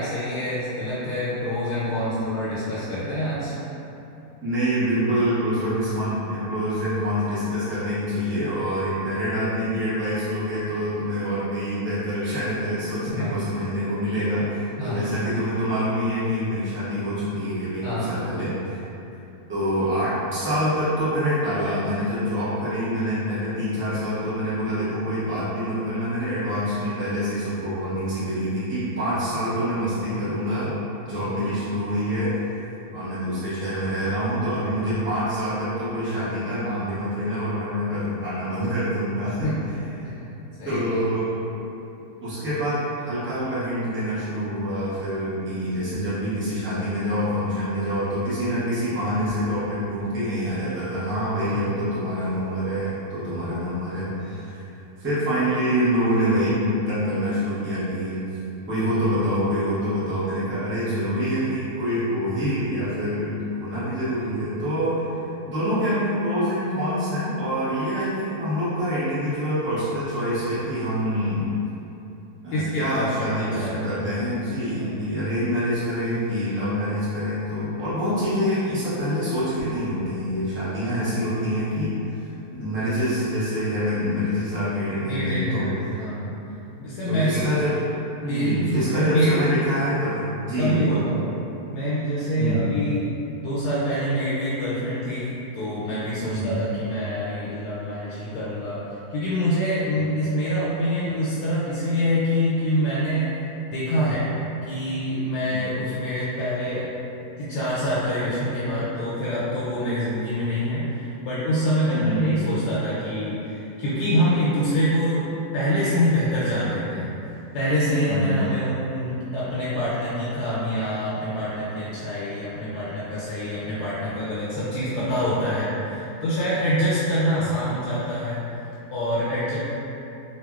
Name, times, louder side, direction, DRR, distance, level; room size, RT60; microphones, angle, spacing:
voice 1, 0.0-3.5 13.1-13.3 14.8-15.0 17.8-18.1 31.2-31.3 39.4-39.6 40.0-40.1 40.6-41.0 51.4-51.7 72.5-74.0 74.7-75.1 80.9-81.0 85.0-86.3 86.8-87.6 88.2-89.4 90.6-91.2 91.7-93.1 93.4-98.8 99.1-103.3 103.7-104.3 104.6-106.9 107.4-115.2 115.5-117.1 117.5-129.6, equal, 80° left, -9 dB, 1.2 m, -25 dB
voice 2, 4.4-18.8 19.5-30.7 31.0-32.6 32.9-39.5 40.0-40.1 40.6-41.3 42.2-54.6 55.0-56.6 56.9-58.2 58.7-65.1 65.4-71.5 72.4-81.9 82.5-85.7 87.0-87.8 88.3-91.0 92.4-92.6 96.2-96.6 105.4-105.6 111.9-112.2 118.1-118.7 127.3-127.5, equal, 15° right, -13 dB, 0.5 m, -26 dB
2.8 x 2.6 x 2.3 m, 2.9 s
omnidirectional pair, 1.7 m